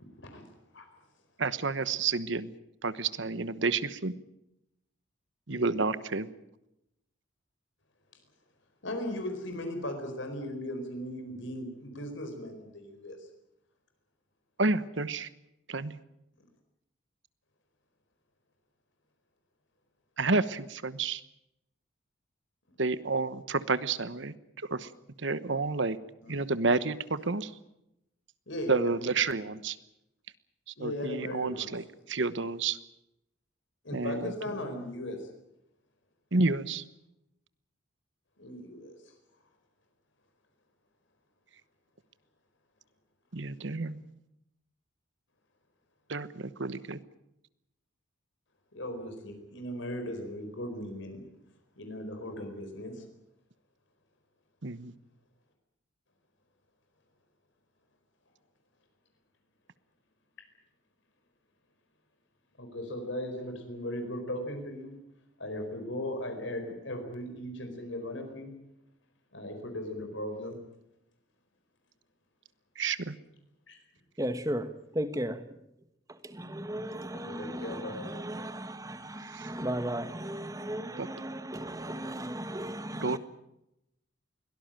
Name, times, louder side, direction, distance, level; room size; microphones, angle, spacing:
voice 1, 1.4-2.5 2.8-4.1 5.5-6.3 14.6-15.3 15.7-16.0 20.2-21.2 22.8-24.3 24.7-24.9 25.2-26.0 26.3-27.5 28.7-29.8 30.8-32.8 33.9-34.3 36.3-36.8 43.3-44.0 46.1-47.0 54.6-54.9 72.8-73.1 79.3-79.5 81.0-81.1 82.9-83.2, right 3 dB, 70° right, 1.1 m, -30 dB
voice 2, 8.8-13.2 26.2-26.4 28.5-28.9 30.8-31.7 33.8-35.3 38.4-39.0 48.7-51.3 51.8-53.0 62.6-65.0 65.4-68.5 69.3-70.6 73.7-73.8 77.1-78.1, left 1 dB, 70° left, 4.5 m, -37 dB
voice 3, 74.2-74.7 74.9-75.4 76.3-83.2, right 1 dB, 15° right, 1.4 m, -35 dB
23.0 x 18.0 x 9.0 m
head